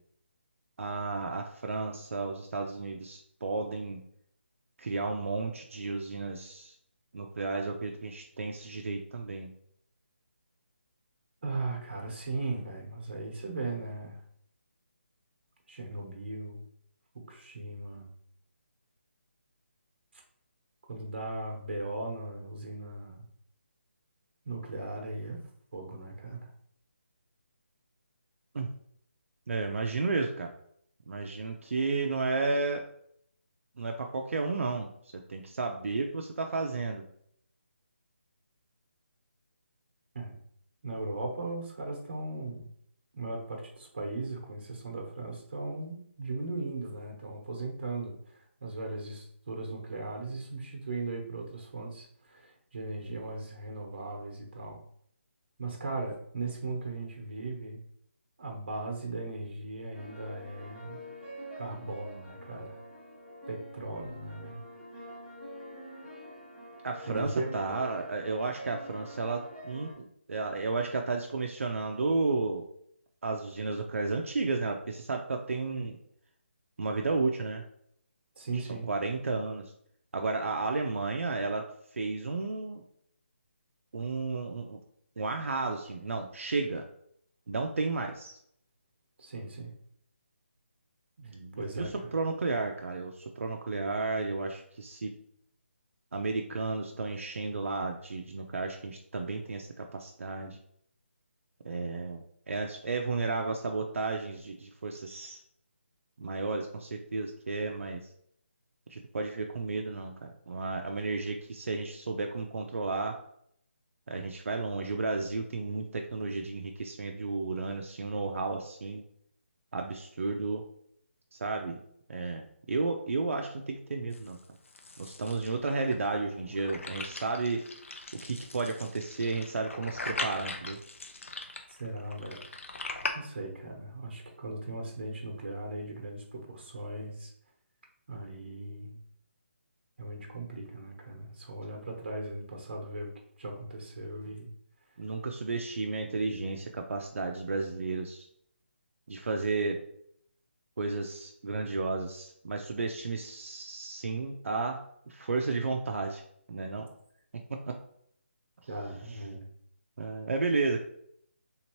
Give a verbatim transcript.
a, a França, os Estados Unidos podem criar um monte de usinas nucleares, eu acredito que a gente tem esse direito também. Ah, cara, sim, velho. Mas aí você vê, né? Chernobyl, Fukushima. Quando dá B O na usina nuclear, aí é fogo, né, cara? É, imagino mesmo, cara. Imagino que não é não é para qualquer um, não. Você tem que saber o que você está fazendo. É. Na Europa, os caras estão, a maior parte dos países, com exceção da França, estão diminuindo, né? Estão aposentando as velhas estruturas nucleares e substituindo aí por outras fontes de energia mais renováveis e tal. Mas, cara, nesse mundo que a gente vive, a base da energia ainda é carbono, né, cara? Petróleo, né? A França Energia... tá, eu acho que a França ela, ela eu acho que ela tá descomissionando as usinas nucleares antigas, né? Porque você sabe que ela tem uma vida útil, né? Sim, São sim. quarenta anos. Agora a Alemanha, ela fez um um, um, um arraso, assim. Não, chega. Não tem mais. Sim, sim. Pois eu é, sou pró-nuclear, cara. Eu sou pró-nuclear. Eu acho que se americanos estão enchendo lá de, de nuclear, acho que a gente também tem essa capacidade. É, é, é vulnerável a sabotagens de, de forças maiores, com certeza que é, mas a gente não pode viver com medo, não, cara. É uma, é uma energia que, se a gente souber como controlar, a gente vai longe. O Brasil tem muita tecnologia de enriquecimento de urânio, assim, um know-how assim, absurdo, sabe? É, eu, eu acho que não tem que ter medo, não, cara. Nós estamos em outra realidade hoje em dia. A gente sabe o que, que pode acontecer, a gente sabe como se preparar, entendeu? Será, velho? Não sei, cara. Acho que quando tem um acidente nuclear aí de grandes proporções, aí realmente complica, né, cara? Só olhar pra trás no passado, ver o que já aconteceu e... Nunca subestime a inteligência e a capacidade dos brasileiros de fazer coisas grandiosas, mas subestime sim a força de vontade, né, não? Cara, é. É, beleza.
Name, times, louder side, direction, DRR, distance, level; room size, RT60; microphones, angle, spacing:
voice 1, 0.8-4.0 4.8-6.7 7.1-9.5 28.5-28.7 29.5-30.5 31.1-32.8 33.8-34.9 35.3-37.0 66.8-72.6 73.2-76.0 76.8-77.6 78.9-79.6 80.1-81.6 81.9-82.8 83.9-84.8 85.2-86.8 87.5-88.4 91.2-95.1 96.1-100.6 101.6-105.4 106.2-108.1 108.9-113.2 114.1-119.0 119.7-120.6 121.3-121.8 122.1-124.4 125.0-127.6 128.2-130.8 145.0-148.3 149.1-149.8 150.8-154.8 155.1-156.2 156.5-156.9 157.5-157.8 160.0-160.8, right 3 dB, 85° right, 2 dB, 0.4 m, -32 dB
voice 2, 11.4-14.2 15.7-16.7 17.1-18.1 20.9-23.2 24.4-25.4 25.7-26.5 40.1-40.4 40.8-42.7 43.1-54.8 55.6-57.8 58.4-61.0 61.6-62.8 63.5-64.6 67.0-67.5 78.4-78.9 89.2-89.7 91.6-91.9 131.8-132.4 133.1-137.3 138.1-139.0 140.0-143.1 143.4-144.5 158.7-159.5, right 2 dB, 50° right, 1 dB, 1.0 m, -38 dB
sound 1, 59.9-69.9, equal, 10° left, 0.9 m, -46 dB
sound 2, 124.1-133.1, left 2 dB, 80° left, 0.6 m, -40 dB
3.5 x 2.8 x 3.0 m, 0.68 s
hypercardioid pair, 175°, 7 cm